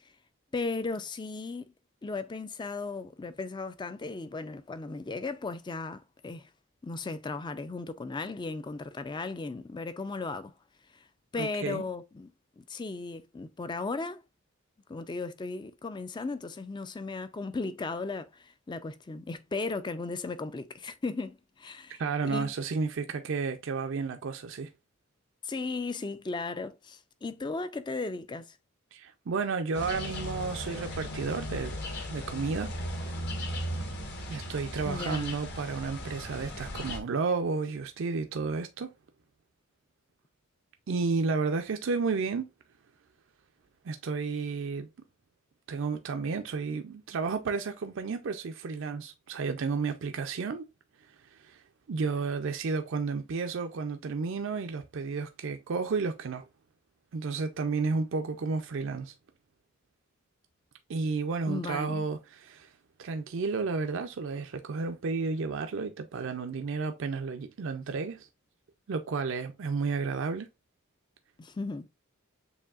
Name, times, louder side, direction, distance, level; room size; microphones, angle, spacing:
voice 1, 0.5-1.7 2.0-6.5 6.8-10.5 10.9-11.0 11.3-12.3 12.6-14.2 14.9-22.5 25.4-28.6 34.8-35.4 61.5-62.1 71.4-71.9, left 3 dB, 20° left, 0.4 m, -36 dB
voice 2, 11.4-11.8 22.0-24.7 28.9-31.8 32.1-32.7 34.3-38.9 40.9-42.5 43.8-44.9 45.7-50.6 51.3-51.6 51.9-56.4 57.1-59.1 60.9-62.7 63.0-68.3 68.9-70.5, right 4 dB, 65° right, 0.4 m, -32 dB
Distant Gunshots in Mexico City, 29.7-37.0, equal, 55° left, 1.2 m, -37 dB
7.0 x 2.7 x 2.3 m
head